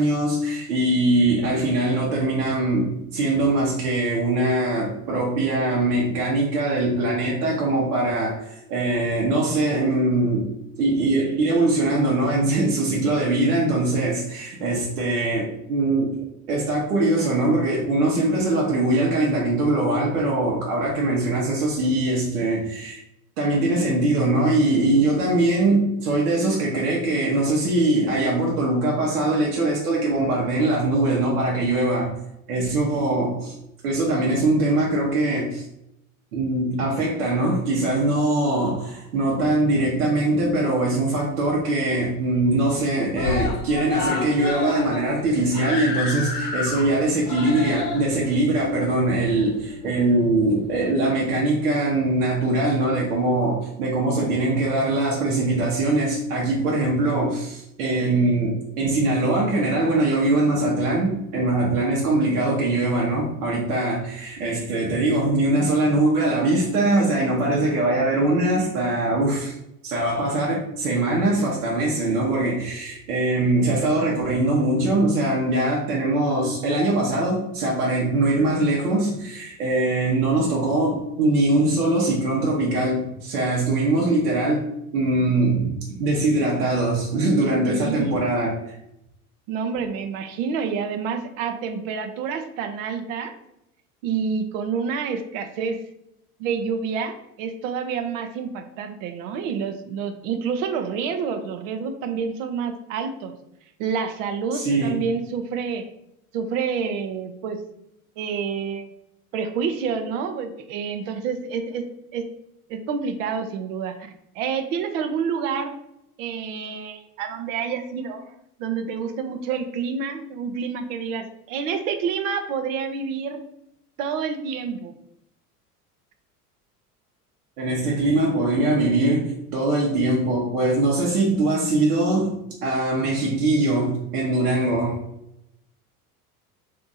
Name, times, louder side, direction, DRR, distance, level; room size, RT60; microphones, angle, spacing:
voice 1, 0.0-10.5 10.8-16.2 16.5-23.0 23.4-32.1 32.5-33.5 33.8-35.6 36.3-69.5 69.8-84.7 84.9-88.6 104.5-105.0 127.6-132.4 132.6-135.0, right 2 dB, 75° right, -3 dB, 1.1 m, -22 dB
Screaming, 40.3-41.2 41.5-41.6 41.9-42.0 42.3-42.8 43.1-49.9 50.8-50.9, left 4 dB, 85° left, 0.8 m, -30 dB
voice 2, 87.7-88.2 89.5-93.3 94.0-95.8 96.4-103.3 103.8-105.8 106.3-107.6 108.2-108.9 109.3-111.9 112.1-112.3 112.7-115.7 116.2-118.3 118.6-123.4 124.0-124.9, right 6 dB, 55° right, 7 dB, 0.7 m, -28 dB
3.4 x 2.8 x 4.0 m, 0.82 s
hypercardioid pair, 80°, 45 cm